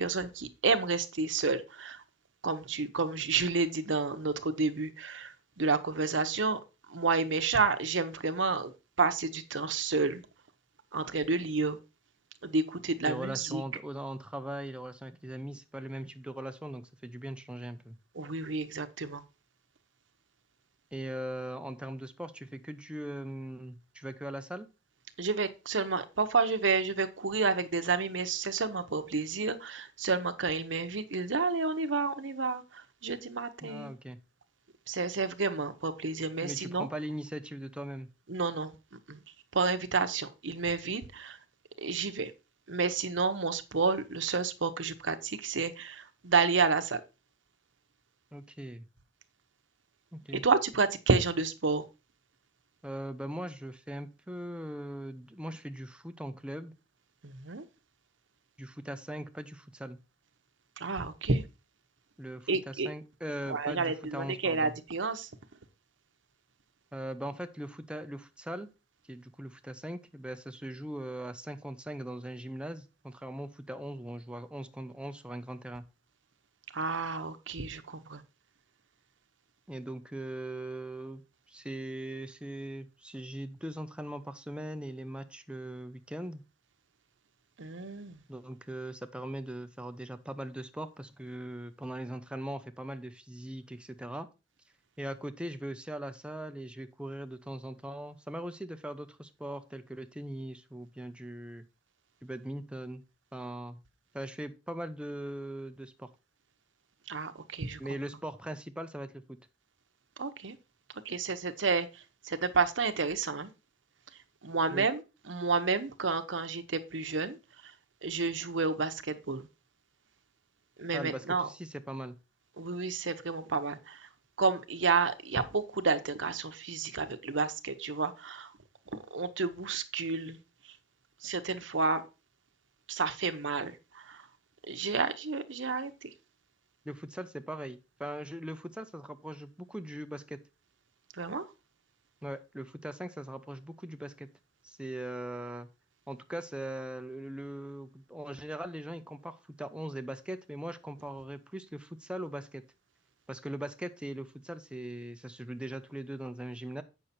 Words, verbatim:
personne qui aime rester seule, comme, tu, comme je l'ai dit dans notre début de la conversation, moi et mes chats, j'aime vraiment passer du temps seul, en train de lire, d'écouter de la les relations musique. Relations en travail, les relations avec les amis, c'est pas le même type de relation, donc ça fait du bien de changer un peu. Oui, oui, exactement. Et euh, en termes de sport, tu fais que du, euh, tu vas que à la salle? Je vais seulement, parfois je vais, je vais courir avec des amis, mais c'est seulement pour plaisir. Seulement quand ils m'invitent, ils disent allez, on y va, on y va, jeudi matin. Ah, ok. C'est, c'est vraiment pour plaisir, mais, mais sinon. Mais tu prends pas l'initiative de toi-même? Non, non, par invitation. Ils m'invitent, j'y vais. Mais sinon, mon sport, le seul sport que je pratique, c'est d'aller à la salle. Ok. Okay. Et toi, tu pratiques quel genre de sport? euh, bah moi, je fais un peu... Euh, moi, je fais du foot en club. Mm-hmm. Du foot à cinq, pas du futsal. Ah, ok. Le foot et, à cinq... Euh, ouais, pas du foot à onze, quelle est la différence? euh, bah, En fait, le, foot à, le futsal, qui est du coup le foot à cinq, bah, ça se joue euh, à cinq contre cinq dans un gymnase, contrairement au foot à onze, où on joue à onze contre onze sur un grand terrain. Ah, ok, je comprends. Et donc, euh, c'est, c'est, c'est, j'ai deux entraînements par semaine et les matchs le week-end. Mmh. Donc, euh, ça permet de faire déjà pas mal de sport parce que pendant les entraînements, on fait pas mal de physique, et cetera. Et à côté, je vais aussi à la salle et je vais courir de temps en temps. Ça m'arrive aussi de faire d'autres sports tels que le tennis ou bien du, du badminton. Enfin, enfin, je fais pas mal de, de sports. Ah, ok, je comprends. Mais le sport principal, ça va être le foot. Ok, ok, c'est, c'est, c'est, c'est un passe-temps intéressant. Hein? Moi-même, oui. moi-même quand, quand j'étais plus jeune, je jouais au basketball. Mais ah, maintenant, le basket aussi, c'est pas mal. Oui, oui, c'est vraiment pas mal. Comme il y a, y a beaucoup d'altérations physiques avec le basket, tu vois. On te bouscule. Certaines fois, ça fait mal. J'ai, j'ai, j'ai arrêté. Le futsal, c'est pareil. Enfin, je, le futsal, ça se rapproche beaucoup du basket. Vraiment? Ouais, le foot à cinq, ça se rapproche beaucoup du basket. C'est, euh, en tout cas, c'est, le, le, en général, les gens, ils comparent foot à onze et basket, mais moi, je comparerais plus le futsal au basket. Parce que le basket et le futsal, c'est, ça se joue déjà tous les deux dans un gymnase.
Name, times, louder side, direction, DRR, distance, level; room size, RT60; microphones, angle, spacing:
voice 1, 0.0-2.0 2.4-6.6 6.9-8.7 9.0-10.2 10.9-11.8 12.4-13.6 18.1-19.2 25.2-33.9 34.9-36.9 38.3-39.2 39.5-41.4 41.8-42.3 42.7-47.0 50.3-51.8 57.2-57.6 60.8-61.4 62.5-62.9 63.5-65.3 76.7-78.2 87.6-88.2 107.1-107.8 110.2-110.6 111.0-113.5 114.4-115.0 115.3-117.4 117.6-117.7 118.0-119.5 120.8-121.5 122.6-124.1 124.4-128.5 128.9-130.4 131.2-132.0 132.9-134.2 134.7-136.1 141.1-141.4, right 4 dB, 75° right, 10 dB, 1.0 m, -30 dB
voice 2, 13.1-18.0 20.9-24.7 33.6-34.2 36.4-38.1 48.3-48.9 50.1-50.4 52.8-56.7 58.6-60.0 62.2-64.7 66.9-68.7 69.1-75.8 79.7-81.2 81.5-86.4 88.3-94.3 95.0-101.7 102.2-103.0 103.3-103.8 104.1-106.1 107.8-109.4 114.7-114.9 120.9-122.2 136.8-140.4 142.2-144.3 144.6-145.7 146.1-152.6 153.3-156.8, right 1 dB, 5° right, 9 dB, 0.7 m, -40 dB
8.3 x 6.3 x 4.3 m, 0.28 s
head